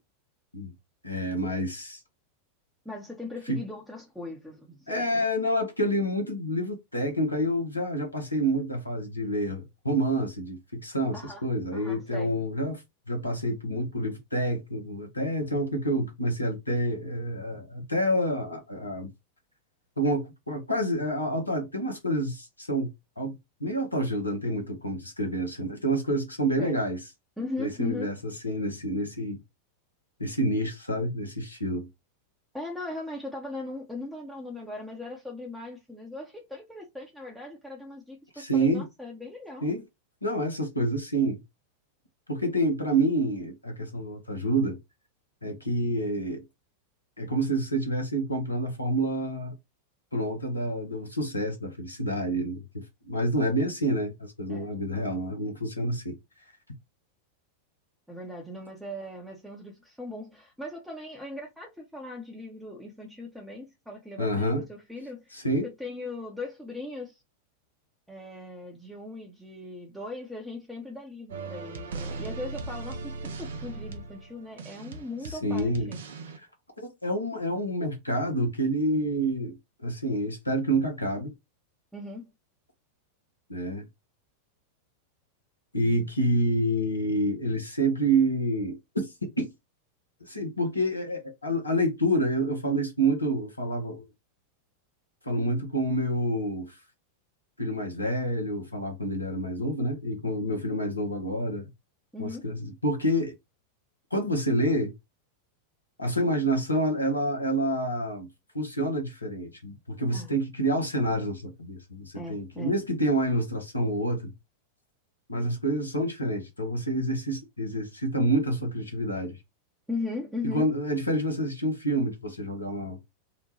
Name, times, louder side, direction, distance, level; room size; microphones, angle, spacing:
voice 1, 1.0-2.0 3.5-3.6 4.9-19.1 20.0-23.3 23.6-27.0 27.6-28.1 28.4-29.4 30.2-31.9 38.3-38.8 39.6-39.8 40.2-41.4 42.3-44.8 45.4-46.4 47.2-49.6 50.1-56.2 64.2-64.6 65.3-65.7 75.3-75.9 76.3-76.5 76.8-81.3 83.5-83.8 85.7-89.5 90.2-94.0 95.2-96.8 97.6-101.6 102.2-103.3 104.1-104.9 106.0-108.3 108.5-114.3 115.3-119.4 120.5-123.0, right 1 dB, 85° left, 0.8 m, -28 dB
voice 2, 2.8-5.3 11.1-11.4 11.7-12.3 26.6-26.8 27.4-28.1 32.5-39.7 54.5-54.7 58.1-67.2 68.1-76.0 81.9-82.3 102.1-102.4 110.1-110.3 112.1-112.7 119.9-120.7, left 2 dB, ahead, 0.7 m, -39 dB
sound 1, 71.3-76.4, right 3 dB, 65° right, 0.5 m, -38 dB
2.9 x 2.2 x 2.9 m
figure-of-eight pair, 90°, 0 cm